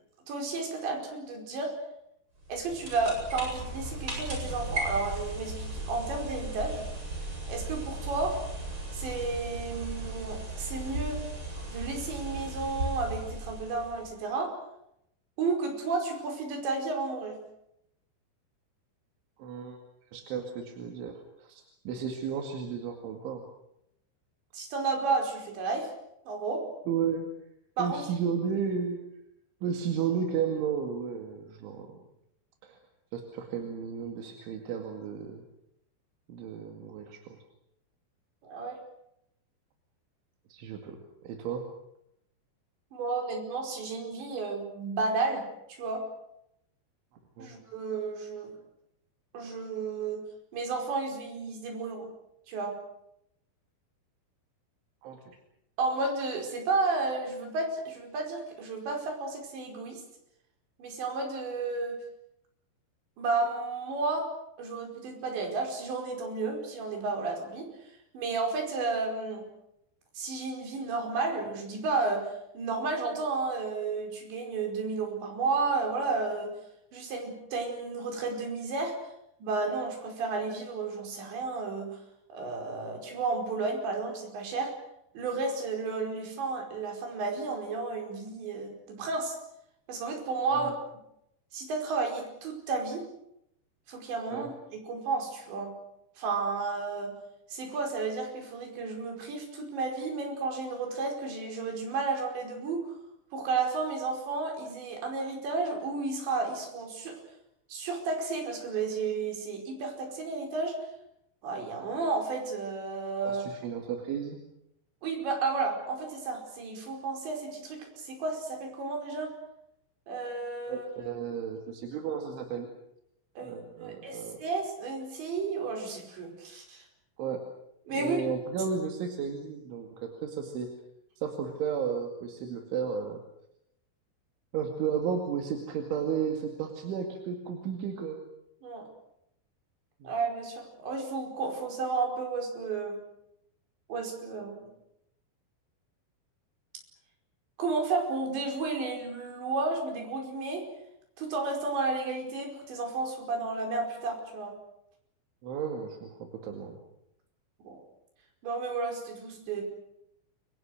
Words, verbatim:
Toi aussi, est-ce que tu as le truc de te dire, est-ce que tu vas, as envie de laisser quelque chose à tes enfants? Alors, je m'explique. En termes d'héritage, est-ce que pour toi, c'est mieux de laisser une maison avec peut-être un peu d'argent, et cetera, ou que toi, tu profites de ta vie avant de mourir? Hum, je capte ce que tu veux dire. Mais c'est suivant si j'ai des enfants ou pas. Si t'en as pas, tu fais ta life, en gros. Ouais. Par Mais contre, si j'en ai, mais si j'en ai quand même, non, ouais, je leur- j'assure quand même un minimum de sécurité avant de, de mourir, je pense. ah ouais. Si je peux. Et toi? Moi, honnêtement, si j'ai une vie euh, banale, tu vois, je, je, je, mes enfants, ils, ils se débrouilleront, tu vois. Ok. En mode, euh, c'est pas, euh, je veux pas, di- je veux pas dire, que- je veux pas faire penser que c'est égoïste, mais c'est en mode, euh, bah moi, j'aurais peut-être pas d'héritage. Si j'en ai, tant mieux. Si j'en ai pas, voilà, tant pis. Mais en fait, euh, si j'ai une vie normale, je dis pas euh, normale, j'entends, hein, euh, tu gagnes deux mille euros par mois, euh, voilà, euh, juste t'as une, t'as une retraite de misère, bah non, je préfère aller vivre, j'en sais rien, euh, euh, tu vois, en Pologne par exemple, c'est pas cher. Le reste, le, les fins, la fin de ma vie en ayant une vie euh, de prince. Parce qu'en fait, pour moi, Mhm. si t'as travaillé toute ta vie, faut qu'il y ait un moment de Ouais. récompense, tu vois. Enfin, euh, c'est quoi? Ça veut dire qu'il faudrait que je me prive toute ma vie, même quand j'ai une retraite, que j'ai, j'aurai du mal à joindre les deux bouts, pour qu'à la fin, mes enfants, ils aient un héritage où ils, sera, ils seront sur, surtaxés, parce que bah, c'est c'est hyper taxé l'héritage. Ouais, il y a un moment, en fait. Parce euh, que tu fais une entreprise? Oui, bah ah, voilà, en fait, c'est ça. C'est, il faut penser à ces petits trucs. C'est quoi? Ça s'appelle comment déjà? Euh, Euh, je sais plus comment ça s'appelle. Euh, Euh, euh, euh, S C S, N C I, oh, je sais plus. ouais. Mais Mais en oui, tout cas, oui, je sais que ça existe. Donc après, ça, c'est, ça, faut le faire, euh, faut essayer de le faire euh, un peu avant pour essayer de préparer cette partie-là qui peut être compliquée, quoi. non. Ouais, bien sûr. Oh, il faut, qu'on- faut savoir un peu où est-ce que, où est-ce que, euh, comment faire pour déjouer les lois, je mets des gros guillemets, tout en restant dans la légalité pour que tes enfants ne soient pas dans la merde plus tard, tu vois. Ouais, ouais, je comprends totalement. Bon. Non, mais voilà, c'était tout. C'était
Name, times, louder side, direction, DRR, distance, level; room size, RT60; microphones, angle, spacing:
voice 1, 0.3-1.8 2.5-6.9 7.5-8.4 8.9-11.2 11.7-14.5 15.4-17.4 24.5-25.9 26.3-26.7 27.8-28.0 38.4-38.8 42.9-45.4 45.7-46.0 47.4-48.5 49.3-50.2 50.5-52.1 52.5-52.8 55.8-60.0 60.8-62.0 63.2-64.3 64.6-67.7 68.1-69.5 70.2-76.5 76.9-79.0 79.4-82.0 82.3-84.7 85.2-89.4 89.9-90.7 91.5-93.0 93.9-95.7 96.2-97.2 97.5-102.8 103.3-107.2 107.7-110.8 111.4-113.5 115.0-119.3 120.1-121.1 123.4-126.9 127.9-128.2 138.6-138.9 140.0-143.0 143.9-144.7 147.6-150.7 151.2-154.6 157.6-157.8 158.4-159.6, right 3 dB, 70° right, 2 dB, 7.2 m, -32 dB
sound 1, 2.4-14.2, right 2 dB, 25° right, 8.7 m, -36 dB
voice 2, 19.4-19.8 20.1-23.5 26.9-27.3 27.8-29.0 29.6-31.9 32.6-32.8 33.1-35.4 36.3-37.4 40.5-41.0 41.2-41.6 47.4-47.5 55.0-55.2 90.5-90.7 94.3-94.5 113.2-114.4 120.7-122.7 123.4-124.4 127.2-127.4 127.9-130.7 131.2-133.2 134.5-138.2 140.0-140.1 155.4-156.8, right 7 dB, 85° right, 3 dB, 4.7 m, -33 dB
30.0 x 24.0 x 6.6 m, 0.79 s
omnidirectional pair, 5.3 m